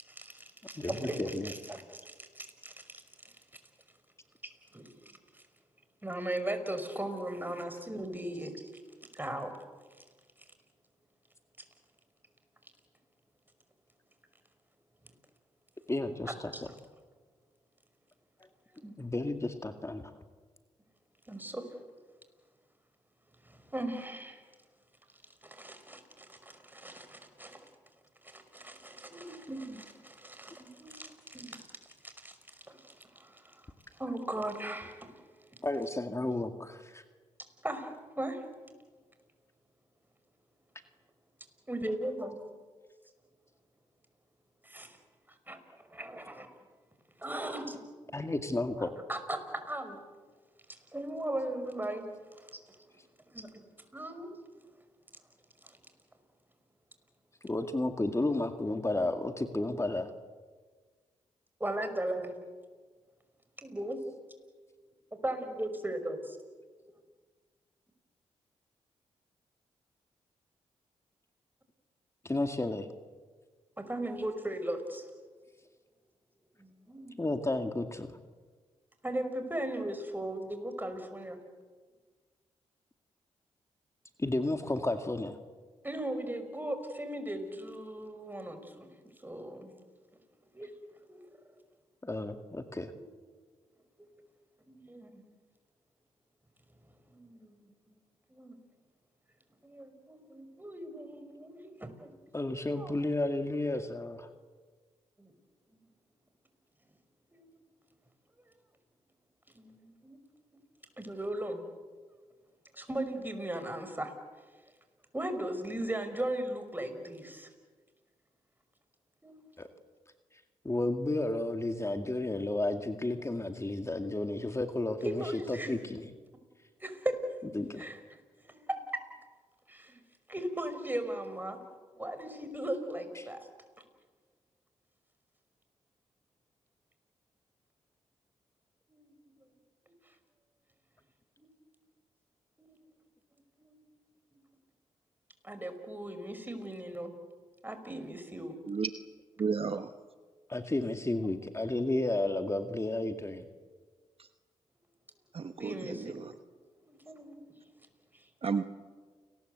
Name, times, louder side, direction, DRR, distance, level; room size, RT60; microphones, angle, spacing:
voice 1, 0.0-3.3 4.7-5.4 6.0-8.7 9.0-9.5 15.0-15.1 16.2-16.6 18.7-18.9 21.3-21.6 23.4-24.4 25.4-27.7 28.2-35.1 37.6-38.4 41.7-42.4 44.6-45.0 45.3-46.5 47.2-47.8 48.1-48.2 48.8-50.0 50.9-52.1 52.3-52.6 53.3-53.7 53.9-54.4 55.6-55.8 61.6-62.3 63.6-64.0 65.1-66.4 66.9-67.0 73.8-75.1 76.6-77.3 79.0-81.4 85.8-88.9 89.2-89.7 90.5-90.7 91.1-91.5 93.0-93.4 94.7-95.2 97.1-97.5 98.3-98.6 99.6-102.1 102.7-103.0 105.2-105.3 107.3-107.5 109.6-110.2 111.0-111.6 112.7-114.1 115.1-117.5 119.2-119.4 125.0-125.7 126.8-127.1 127.8-128.0 128.4-128.7 129.7-130.0 130.3-131.6 131.9-133.4 138.9-139.4 139.9-140.0 141.4-141.5 142.6-142.8 143.6-143.8 144.3-144.4 145.4-147.1 147.6-148.5 151.2-151.3 151.7-151.8 155.6-156.2 156.8-157.4 158.1-158.3, right 1 dB, 15° right, 8 dB, 5.6 m, -38 dB
voice 2, 0.8-1.5 15.9-16.5 19.0-20.1 35.6-37.0 48.1-48.9 57.4-60.1 72.2-72.9 77.2-78.2 84.2-85.4 92.0-92.9 102.3-104.3 119.6-119.7 120.6-125.2 125.5-126.0 127.5-127.8 133.2-133.3 150.5-153.5, left 2 dB, 25° left, 7 dB, 2.1 m, -32 dB
voice 3, 149.4-149.9 155.3-155.7 156.2-156.3 158.4-158.6, right 5 dB, 50° right, 10 dB, 1.1 m, -31 dB
29.5 x 20.5 x 8.1 m, 1.5 s
supercardioid pair, 45°, 12 cm